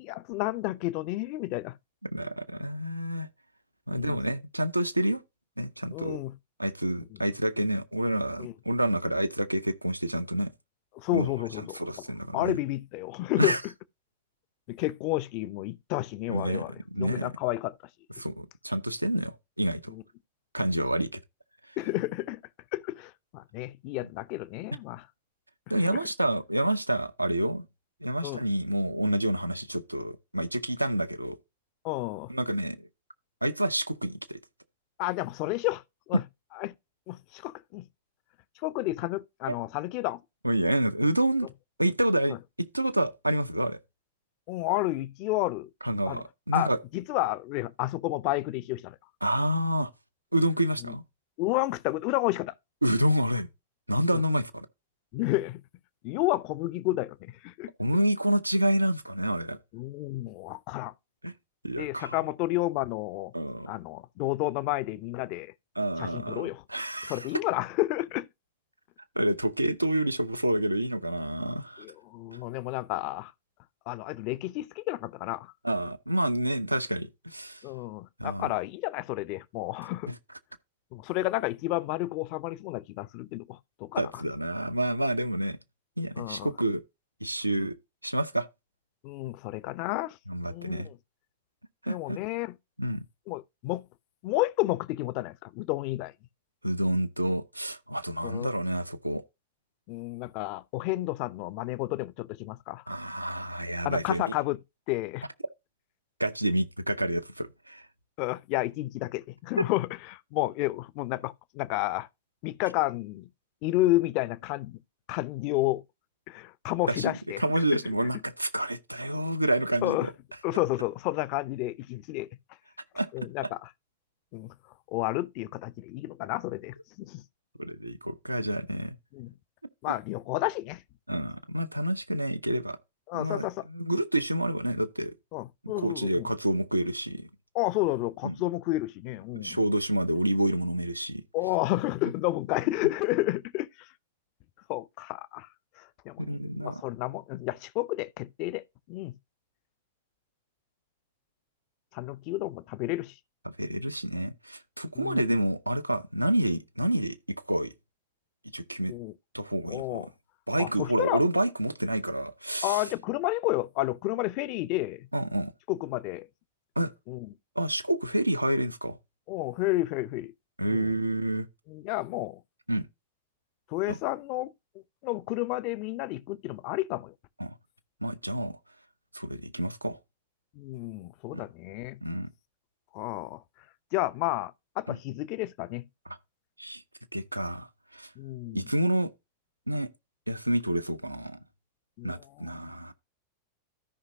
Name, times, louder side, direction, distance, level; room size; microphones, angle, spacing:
voice 1, 0.0-1.8 3.9-4.2 5.9-6.3 8.4-8.5 10.9-11.8 12.3-13.6 14.7-17.8 19.9-20.0 21.8-22.4 22.7-25.0 25.9-26.0 28.2-28.4 31.8-32.3 35.0-35.8 36.1-36.2 36.6-36.7 37.1-37.9 38.6-40.2 42.3-42.4 44.5-45.7 46.1-46.2 46.5-49.0 50.8-50.9 51.4-52.5 54.1-54.2 55.1-55.6 56.0-57.7 59.7-60.9 61.8-63.3 63.7-65.5 66.0-66.6 67.1-68.3 71.8-73.3 73.9-75.5 77.6-80.1 80.9-84.2 86.2-86.5 87.5-87.7 89.0-90.2 90.5-90.9 91.9-92.6 93.3-93.9 94.2-96.1 98.2-98.5 99.9-102.8 103.8-104.6 104.9-105.3 108.2-112.1 112.4-113.3 113.6-114.8 115.1-115.8 116.3-117.4 119.8-120.1 120.4-122.3 123.1-123.7 124.3-124.5 124.9-127.2 129.1-129.3 129.8-130.8 131.1-131.2 133.1-133.7 135.3-136.3 137.5-139.6 141.3-143.9 144.7-145.5 145.8-149.1 151.9-153.1 155.0-155.4 158.9-159.1 159.7-160.1 160.6-161.2 162.6-165.1 165.7-166.3 167.1-167.3 169.3-170.3 170.6-170.9 171.7-172.4 173.7-174.5 175.0-177.1 180.6-182.0 182.9-183.4 183.9-185.9 188.2-188.7 192.0-192.2, left 19 dB, 45° left, 0.5 m, -31 dB
voice 2, 2.0-3.3 3.9-5.2 5.6-6.2 6.6-10.5 11.1-11.3 11.7-12.6 13.4-13.6 16.3-16.6 16.9-17.3 18.2-19.9 20.5-21.2 25.7-27.7 28.0-31.4 32.3-32.9 33.4-34.4 40.4-41.5 41.8-43.8 45.8-46.8 49.2-49.9 50.3-51.0 52.8-53.5 53.9-54.7 57.8-59.6 61.2-61.3 61.6-62.2 63.3-63.7 65.8-67.3 69.2-71.8 75.6-77.6 78.2-78.5 80.1-80.2 84.0-85.6 86.0-86.8 87.2-87.8 88.0-88.5 90.3-90.9 91.8-92.2 92.8-93.0 96.6-99.2 102.9-104.3 106.2-107.9 116.9-117.1 117.4-120.1 122.9-123.1 127.6-128.9 131.1-132.8 133.1-135.1 135.8-137.3 138.2-138.4 139.3-141.2 146.2-146.8 153.4-157.2 157.5-157.7 158.5-158.9 159.3-160.1 160.5-162.9 165.1-165.5 166.8-166.9 167.6-169.0 170.6-171.5 172.7-172.9 173.9-174.0 177.4-177.5 178.0-178.6 179.1-180.0 181.3-181.4 182.0-182.3 184.9-185.0 186.6-186.8 187.1-187.7 187.9-188.1 188.5-189.1 189.7-189.9 190.3-191.4 192.0-192.9, right 1 dB, 85° right, 0.8 m, -28 dB
14.0 x 5.5 x 2.7 m
figure-of-eight pair, 90°, 0 cm